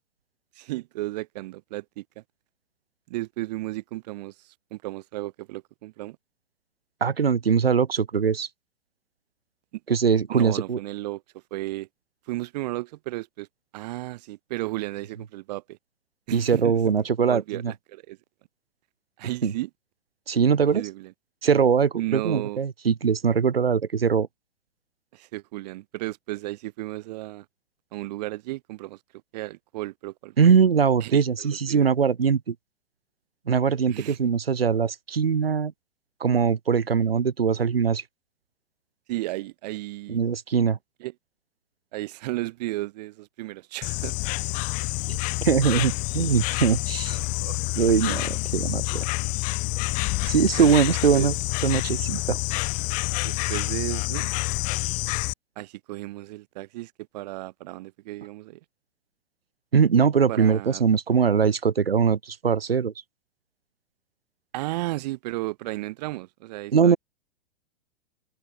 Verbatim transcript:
Sí, todos sacando platica. Después fuimos y compramos, compramos trago, ¿qué fue lo que compramos? Ah, que nos metimos al Oxxo, creo que es. Que ustedes, Julián No, se... no fue pu- en el Oxxo, fue... Fuimos primero al Oxxo, pero después... Ah, sí, pero Julián ahí se compró el vape. y se robó una Se me olvidó la chocolatina. cara de ese man. Ahí sí, ¿Sí, no te ese acuerdas? Julián. Se robó algo, creo que una caja No, de chicles, no recuerdo la verdad que se robó. ese Julián. Pero después ahí sí fuimos a, a un lugar allí y compramos creo que alcohol, pero ¿cuál fue? Mm, la botella, Se me sí, sí, sí, un olvidó. aguardiente. Un aguardiente que fuimos allá a la esquina, como por el camino donde tú vas al gimnasio, Sí, ahí, en ahí, esa esquina. ¿qué? Ahí están los videos de esos primeros shots. Uy, no, qué gonorrea. Sí, estuvo bueno, estuvo buena Después, esa nochecita. después de eso, ahí sí cogimos el taxi, es que para, ¿para dónde fue que íbamos a ir? Mm, no, pero primero Para... pasamos como a la discoteca de uno de tus parceros. Ah, sí, pero, pero ahí no entramos, o sea, ahí No, no, está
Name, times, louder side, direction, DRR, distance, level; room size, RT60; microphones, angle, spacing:
voice 1, 0.6-2.2 3.1-6.2 10.3-11.2 11.5-11.9 12.3-13.5 13.7-15.8 16.3-18.2 19.2-19.7 20.7-21.1 22.0-22.6 25.1-27.4 27.9-29.0 29.3-30.5 31.0-31.9 33.9-34.2 39.1-40.2 41.0-41.1 41.9-44.2 47.1-47.6 47.9-48.2 50.6-50.8 51.1-51.3 53.2-54.4 55.6-58.6 60.3-60.8 64.5-67.0, right 18 dB, 45° right, 1.3 m, -34 dB
voice 2, 7.0-8.5 9.9-10.8 16.3-17.7 19.4-19.5 20.3-20.8 21.4-24.3 30.4-32.5 33.5-35.7 36.2-38.0 40.1-40.8 45.1-47.2 47.8-49.0 50.3-51.3 51.6-52.4 59.7-62.9 66.7-67.0, right 6 dB, 85° right, 0.9 m, -22 dB
Insect, 43.8-55.3, left 27 dB, 25° left, 0.6 m, -28 dB
open air
figure-of-eight pair, 105°, 29 cm